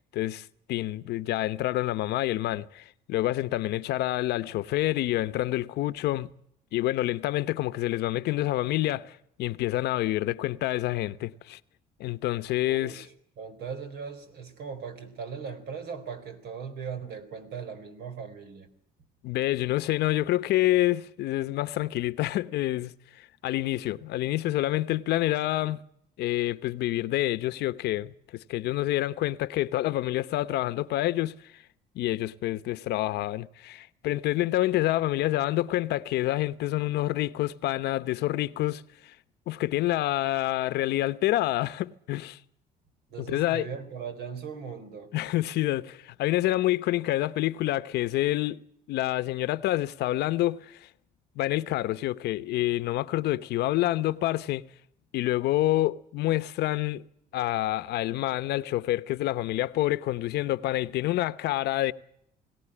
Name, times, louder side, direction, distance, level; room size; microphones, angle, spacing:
voice 1, 0.1-6.3 6.7-11.6 12.0-13.1 19.2-25.8 26.2-31.4 31.9-39.1 39.5-42.4 43.3-43.7 45.1-48.6 48.9-50.9 51.4-54.6 55.1-57.0 57.3-61.9, left 15 dB, 75° left, 0.9 m, -27 dB
voice 2, 12.6-13.1 13.4-18.7 43.1-45.1, right 6 dB, 70° right, 3.7 m, -39 dB
21.5 x 17.5 x 9.9 m
cardioid pair, 110°, 17 cm